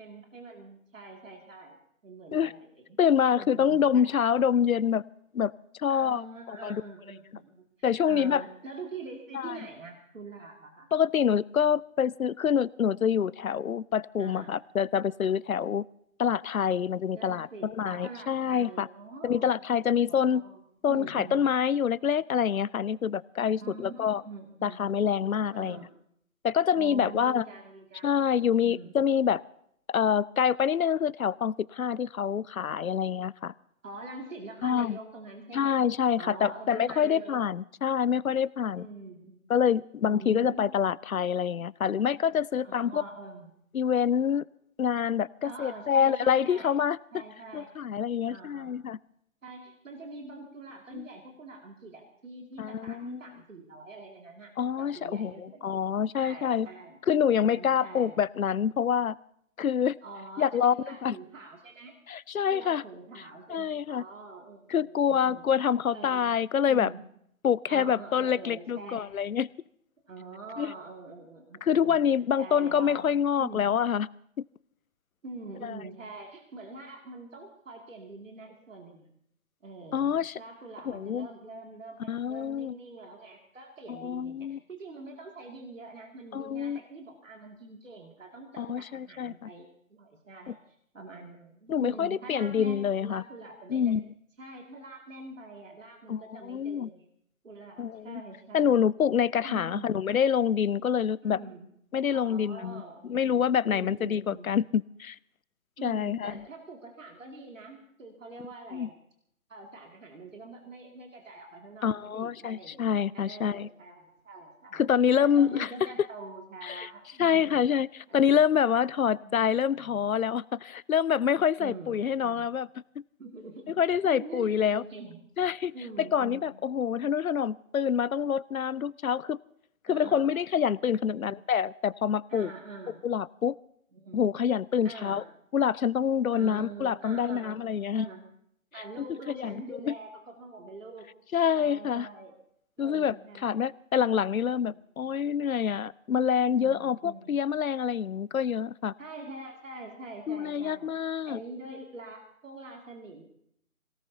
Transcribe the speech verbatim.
เป็นให้มันใช่ใช่ใช่เป็นเหมือนกันเลยตื่นมาคือต้องดมเช้าดมเย็นแบบแบบชอบออกมาดูอะไรอย่างเงี้ยค่ะแต่ช่วงนี้แบบแล้วทุกที่ไปซื้อที่ไหนนะคุณล่ะคะปกติหนูก็ไปซื้อคือหนูหนูจะอยู่แถวปทุมอะค่ะจะจะไปซื้อแถวตลาดไทยมันจะมีตลาดต้นไม้ใช่ค่ะจะมีตลาดไทยจะมีโซนโซนขายต้นไม้อยู่เล็กๆอะไรอย่างเงี้ยค่ะนี่คือแบบใกล้สุดแล้วก็ราคาไม่แรงมากอะไรอย่างเงี้ยแต่ก็จะมีแบบว่าใช่อยู่มีจะมีแบบเอ่อไกลออกไปนิดนึงคือแถวคลองสิบห้าที่เขาขายอะไรเงี้ยค่ะอ๋อรังสิตนครนายกตรงนั้นใช่ใช่ไหมใช่อ๋อค่ะแต่แต่ไม่ค่อยได้ผ่านใช่ไม่ค่อยได้ผ่านอืมก็เลยบางทีก็จะไปตลาดไทยอะไรอย่างเงี้ยค่ะหรือไม่ก็จะซื้ออ๋อตามพวกเอออีเวนต์งานแบบเกษตรแฟเออเออใช่ร์หรืออะไรใช่ที่เขามา ใช่ใช่ มาขายอะไรอย่างเงี้ยใช่เออเออค่ะใช่มันจะมีบางกุหลาบต้นใหญ่พวกกุหลาบอังกฤษอะที่ที่อ่ราคาที่สาามสี่ร้อยอะไรอย่างนั้นอะอ๋อดอกใช่โอ้โหใหญ่ๆด้วยอ๋อใช่ใช่ใช่ใช่คือหนูยังไม่กล้าใช่ปลูกแบบนั้นเพราะว่าคือ อ๋อ อยากจะลองดูก่อน เป็นกุหลาบผิวขาวใช่ไหมใช่ค่ะกุหลาบผิวขาวใช่ใช่ไหมอ๋อค่ะเออคือกลัวเออกลัวทำเขาเออตายก็เลยแบบปลูกเอแค่แบบต้นอเออเออเล็กๆดูใช่ก่อนอะไรเงี้ย อ๋อ คือเออเออเออคือทุกวันนี้บางใช่ต้นก็ไม่ค่อยงออืม กแล้วอะค่ะอืมใช่อืมใช่เหมือนรากมันต้องคอยเปลี่ยนดินด้วยนะอีกส่วนหนึ่งอะเอออ๋อใช่รากกุหลาบโอ้โหมันจะเริ่มเริ่มเริ่มอ่เริ่มานิ่งๆแล้วไงก็เปลี่อ๋ยนดินอย่างเงี้ยอที่จริงมันไม่ต้องใช้ดินเยอะนะมันอ๋อดินง่ายแต่ที่บอกอ่ะมันกินเก่งเราต้องอ๋อเติมสารใช่อาหารไปใช่ค่ะหน่อยใช่ประมาณนั้นหนูไม่อืมค่อยได้เปลี่ยนดินถ้ารากแน่นเลยค่ะรากกุหลาบจะอืมไม่เดินใช่ถ้ารากแน่นไปอ่ะรากมัอ๋นก็จะไม่เดิอนไงกุหลาอ๋อบใช่แต่ใช่หนูหนูปลูกในกระถาอืมงอะค่ะหนูไม่ได้ลงดินก็เลยรู้แบบอืมไม่ได้ลอ๋องดินไม่รู้ว่าแบบไหนอืมมันจะดีอืมอืม กว่ากันใช่อืมแต่ค่ะถ้าปลูกกระถางก็ดีนะคือเขาเรียกว่าอะไรอืมอ่ะเออสารอาหารมันจะก็ไม่ไม่ไม่กระจายออกไปข้างนออ๋อกมันก็จะอยู่ใช่ได้อย่างใช่นั้นเออค่ะใช่ ใช่ใช่ใช่คือตอนนี้เริ่ม แต่ต้นมันก็จะโตช้า ใช่อืมค่ะใช่ตอนนี้เริ่มแบบว่าถอดใจเริ่มท้อแล้วอะเริ่มแบบไม่ค่อยใส่อืมปุ๋ยให้น้อืม องแล้วแบบไม่ค่อยได้ใส่ปุ๋ยแล้วโอเคใช่อืมแต่ก่อนอืมนี้แบบโอ้โหทะนุถนอมตื่นมาต้องรดน้ำทุกเช้าคือคือเป็นคนไม่ได้ขยันตื่นขนาดนั้นแต่แต่พอมาปลูอ่ากอ่าปลูกกุหลาบปุ๊บโอ้โหขยันตื่นอ่า เช้ากุหลาบฉันต้องโดอ่านน้ำกุหลาบต้องได้อ่าอ่าน้ำอะไรอย่างเงี้ยอ่าอ่าลูรู้สึกขกลูกฉันยันขึ้นดูแลประคบประหงมเป็นลูกใช่ใช่ค่ะ ใช่เออรู้สึกแบบใช่ขาดแม่แต่หลังๆนี่เริ่มแบบโอ๊ยเหนื่อยอ่ะแมลงเยอะอ๋อพวกเพลี้ยแมลงอะไรอย่างนี้ก็เยอะค่ะใช่ใช่ใช่ใช่ใช่ดูแลใช่ยากมาไอ้กนี่ด้วยลาพวกราสนิม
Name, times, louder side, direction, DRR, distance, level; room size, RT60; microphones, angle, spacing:
voice 1, 0.0-1.8 2.0-3.0 3.4-4.1 5.9-7.6 8.1-10.9 14.2-14.6 17.2-19.5 20.1-20.6 20.9-21.4 23.6-24.8 25.5-25.9 26.7-28.1 28.6-28.9 33.8-35.8 36.2-37.4 38.8-39.4 40.0-41.0 42.6-43.5 45.4-46.7 47.1-47.7 48.3-48.8 49.4-55.7 56.2-57.0 57.4-58.2 60.0-61.9 62.5-65.5 65.9-66.3 66.7-67.0 67.7-69.1 70.1-72.0 72.4-73.8 75.2-79.1 79.6-80.1 80.4-94.0 94.4-97.1 97.4-98.8 99.4-100.0 101.2-101.7 102.1-104.5 105.8-108.9 109.5-112.9 113.1-114.8 115.2-117.7 118.1-118.3 119.2-119.4 121.6-122.5 123.2-123.7 124.0-125.3 125.7-126.4 129.9-130.3 131.0-131.4 132.3-133.0 133.9-134.3 134.8-135.3 136.3-137.6 137.9-138.2 138.7-141.1 141.5-142.3 142.8-143.6 144.6-144.8 146.6-147.4 149.0-150.9 151.2-153.2, right 3 dB, 60° right, 1 dB, 2.6 m, -45 dB
voice 2, 3.0-5.0 5.3-5.5 5.8-6.8 7.8-8.4 9.3-9.6 10.9-15.8 16.2-18.9 19.2-20.4 20.8-24.2 24.6-25.8 26.4-27.5 28.0-29.4 29.9-33.5 34.6-35.0 35.5-38.9 39.5-43.0 43.7-44.4 44.8-47.0 47.5-49.0 50.9-51.1 52.6-53.2 54.6-56.7 57.1-59.1 59.6-60.0 60.4-61.2 62.1-62.8 63.5-64.0 64.7-66.9 67.4-69.5 70.6-70.7 71.6-74.1 75.6-75.8 79.9-80.4 80.9-81.3 82.1-82.7 83.9-84.6 86.3-86.8 88.6-89.5 90.5-90.6 91.7-93.2 93.7-94.0 96.1-96.9 97.8-98.2 98.5-101.4 101.9-105.2 105.8-106.4 108.4-108.9 111.8-113.7 114.7-115.9 116.6-116.9 117.2-122.7 123.7-124.8 125.4-129.4 129.8-132.5 133.0-133.5 134.1-135.2 135.5-138.1 139.4-139.9 141.3-142.1 142.8-143.2 143.4-148.9 150.3-151.4, left 8 dB, 70° left, 20 dB, 0.6 m, -26 dB
26.0 x 17.5 x 2.8 m, 0.70 s
figure-of-eight pair, 165°, 43 cm